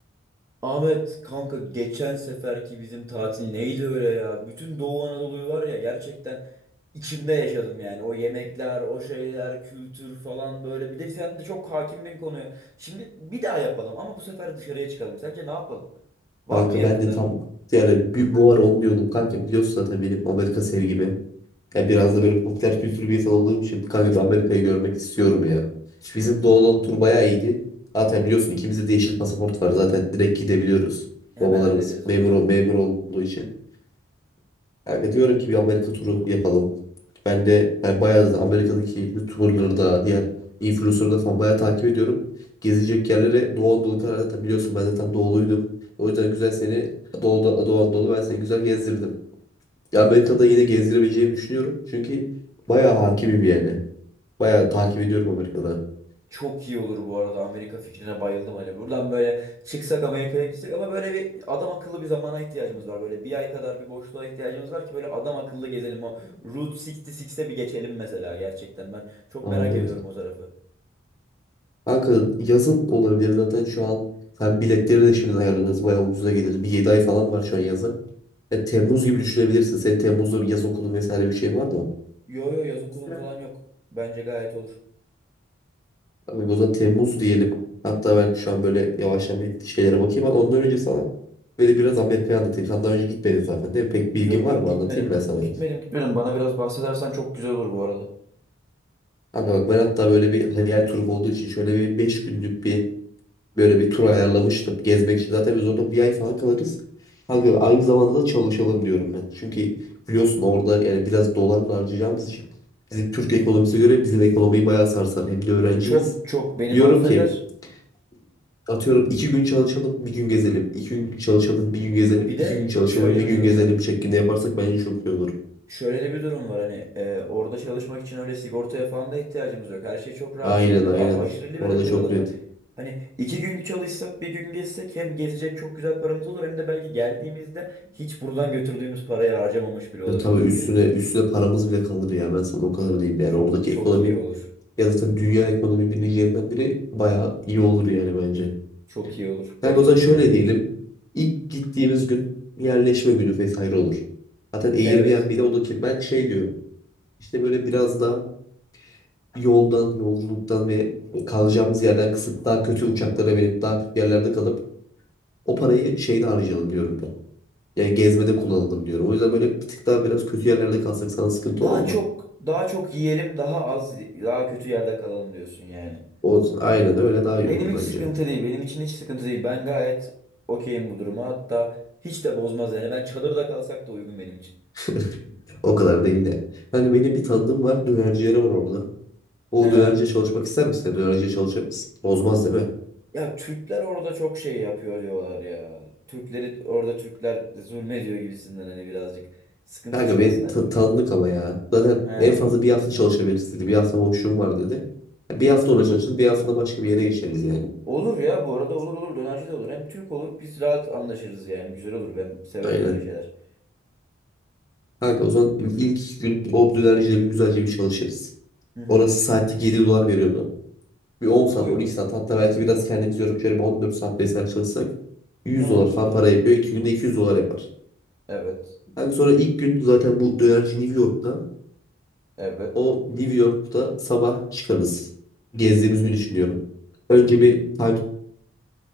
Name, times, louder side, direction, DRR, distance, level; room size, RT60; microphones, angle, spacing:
voice 1, 0.6-6.4 6.9-15.8 16.5-17.2 21.8-22.3 31.4-32.6 54.8-54.9 56.3-70.5 82.3-83.5 83.9-84.7 94.2-94.6 94.8-95.1 95.4-98.1 115.8-117.4 122.3-123.7 125.7-132.2 132.8-140.7 143.4-143.5 143.8-144.3 148.9-150.2 154.8-155.1 171.6-172.1 172.4-176.0 177.4-180.1 180.5-181.8 182.0-184.5 189.6-189.9 193.1-199.2 199.7-200.6 202.0-202.4 207.9-213.2 218.8-219.1 221.6-221.9 225.6-226.0 228.3-228.5 232.4-232.8, right 1 dB, 15° right, -1 dB, 0.5 m, -28 dB
voice 2, 16.5-17.3 17.7-21.1 21.7-25.7 26.0-27.6 27.9-31.0 31.4-33.5 34.9-36.7 37.3-40.3 40.6-42.2 42.6-45.6 46.0-46.9 47.1-49.1 49.9-52.2 52.7-53.8 54.4-55.8 69.4-69.9 71.9-74.0 74.4-77.9 78.5-81.8 83.1-83.2 86.3-87.5 87.8-91.0 91.6-95.5 99.3-102.8 103.6-106.7 107.3-109.7 110.1-112.4 112.9-116.0 116.7-117.2 118.7-125.3 130.4-131.2 131.6-132.2 140.1-144.1 144.8-148.5 149.6-150.6 151.1-152.2 152.6-154.0 154.5-156.5 157.3-158.2 159.3-160.8 161.1-164.5 165.5-167.0 167.8-169.6 169.9-171.9 176.2-177.8 184.8-185.1 185.6-186.4 186.7-188.9 189.5-192.7 199.9-204.8 205.3-207.7 212.6-212.9 215.0-218.3 218.9-220.5 221.2-224.8 225.5-227.4 229.0-231.4 232.7-235.1 235.5-236.6 237.1-238.0, left 1 dB, 15° left, 1 dB, 0.7 m, -20 dB
4.0 x 3.3 x 3.5 m, 0.65 s
head